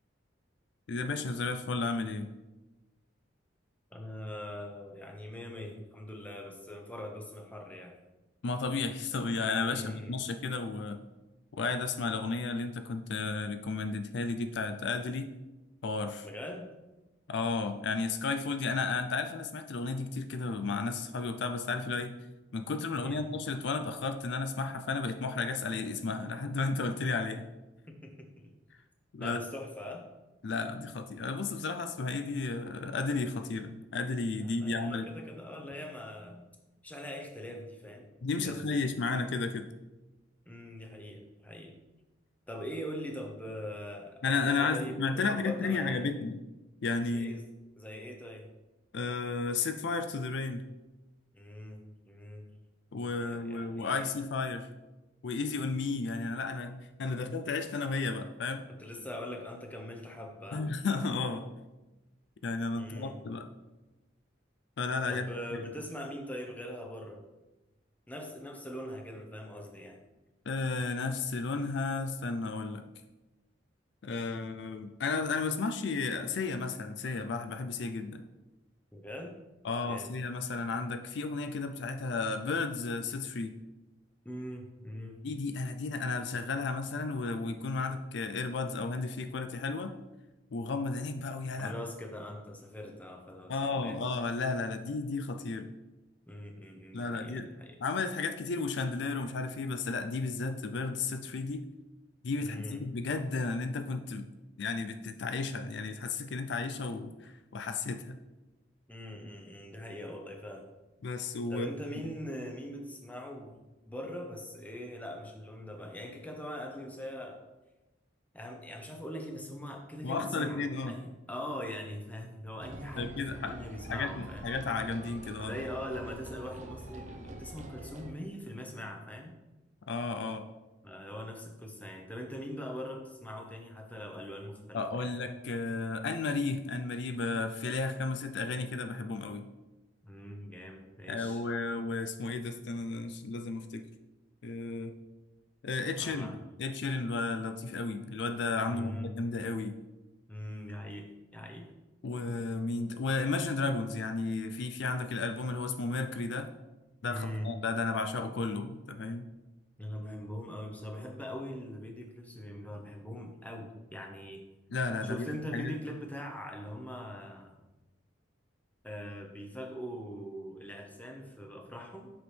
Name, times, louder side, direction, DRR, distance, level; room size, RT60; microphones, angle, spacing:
voice 1, 0.9-2.3 8.4-11.0 11.5-15.3 15.8-16.3 17.3-22.2 22.5-27.5 29.1-29.4 30.4-35.1 38.2-39.7 44.2-46.4 46.8-47.4 48.9-50.6 52.9-54.7 55.2-58.7 60.5-61.5 62.4-63.5 64.8-65.3 70.5-72.9 74.0-78.2 79.6-83.5 85.2-89.9 90.5-91.8 93.5-95.7 96.9-97.5 97.8-101.6 102.2-104.3 104.6-108.2 111.0-111.7 112.0-112.1 120.0-121.0 123.0-123.6 123.9-125.5 129.9-130.5 134.7-139.5 141.1-143.9 144.4-144.9 145.6-149.8 152.0-156.5 157.0-159.3 164.7-165.7, left 3 dB, 60° left, 8 dB, 0.4 m, -33 dB
voice 2, 3.9-8.0 9.7-10.2 16.2-16.7 23.0-23.2 27.9-28.3 29.2-30.0 34.4-36.5 36.8-38.1 38.4-38.9 40.4-41.7 42.5-46.1 47.1-47.4 47.8-48.5 51.3-52.5 53.1-54.1 58.8-60.7 62.8-63.2 65.1-67.2 68.1-70.0 78.9-79.3 79.9-80.1 84.2-85.2 91.6-94.0 96.3-97.8 102.4-102.8 108.9-110.7 111.5-113.6 113.9-117.4 118.3-124.5 125.4-129.4 130.8-135.1 140.0-141.4 146.0-146.4 148.6-149.1 150.3-151.7 157.1-157.6 159.8-164.4 165.0-167.5 168.8-172.1, equal, 10° left, 2 dB, 0.9 m, -42 dB
sound 1, 122.6-128.1, right 1 dB, 40° right, 0.8 m, -46 dB
7.8 x 6.1 x 3.3 m, 1.1 s
head